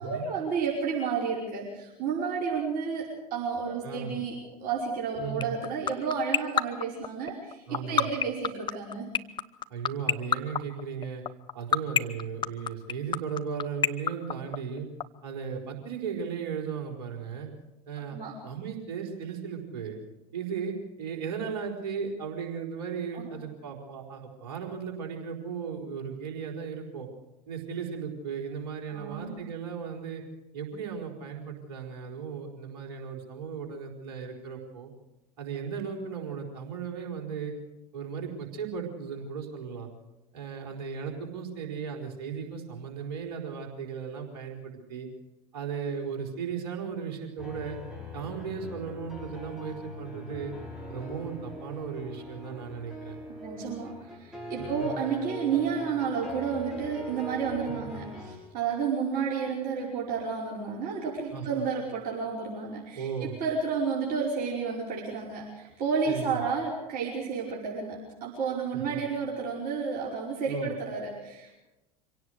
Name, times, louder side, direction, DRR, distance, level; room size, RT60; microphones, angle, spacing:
voice 1, 0.0-9.1 18.1-18.3 23.1-23.3 28.9-29.4 53.4-53.9 54.2-71.6, right 5 dB, 45° right, -4 dB, 5.3 m, -31 dB
voice 2, 3.8-4.2 5.2-5.6 7.7-8.1 9.7-11.2 11.5-14.9 15.2-17.5 17.9-18.2 18.4-20.0 20.3-27.1 27.5-30.2 30.5-34.9 35.4-37.5 37.9-39.9 40.3-45.1 45.5-47.8 48.1-50.5 50.9-53.2 54.6-54.9 57.6-58.0 61.3-61.7 62.9-63.3 66.1-66.4 68.7-69.0 70.5-70.7, right 6 dB, 60° right, 1 dB, 4.6 m, -36 dB
sound 1, 5.4-15.0, left 8 dB, 20° left, 0.8 m, -23 dB
sound 2, 47.4-58.4, equal, 5° right, 6.4 m, -41 dB
25.5 x 17.5 x 6.6 m, 1.0 s
figure-of-eight pair, 75°, 21 cm